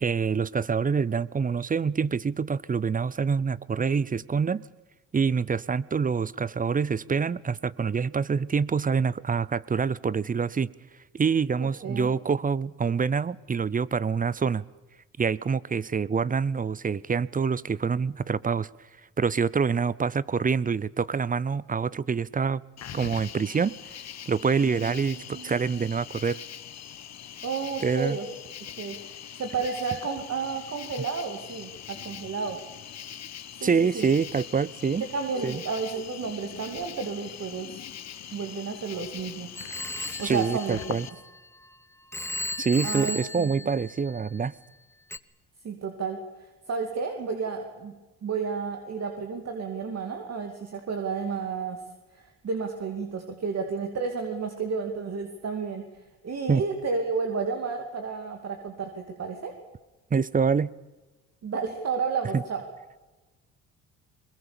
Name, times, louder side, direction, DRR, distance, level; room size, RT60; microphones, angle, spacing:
voice 1, 0.0-4.6 5.1-10.7 11.1-14.6 15.2-18.7 19.2-22.6 22.9-23.8 24.3-26.4 27.8-28.2 33.6-35.0 35.4-35.6 40.2-41.1 42.6-44.5 56.5-56.6 60.1-60.7 62.3-62.4, right 5 dB, 25° right, 22 dB, 0.7 m, -26 dB
voice 2, 11.8-12.2 24.6-25.0 25.3-25.9 27.4-28.3 28.8-32.6 33.6-34.1 35.0-37.8 38.3-39.5 40.2-41.0 42.8-43.7 45.6-47.9 48.2-51.8 52.1-59.5 61.4-62.6, right 5 dB, 50° right, 4 dB, 2.7 m, -32 dB
Cricket, 22.8-41.1, left 10 dB, 50° left, 1.2 m, -42 dB
Telephone, 39.6-41.7 42.1-44.5 45.1-45.2, left 1 dB, 5° left, 1.0 m, -36 dB
22.0 x 21.0 x 7.0 m, 1.2 s
supercardioid pair, 70°, 34 cm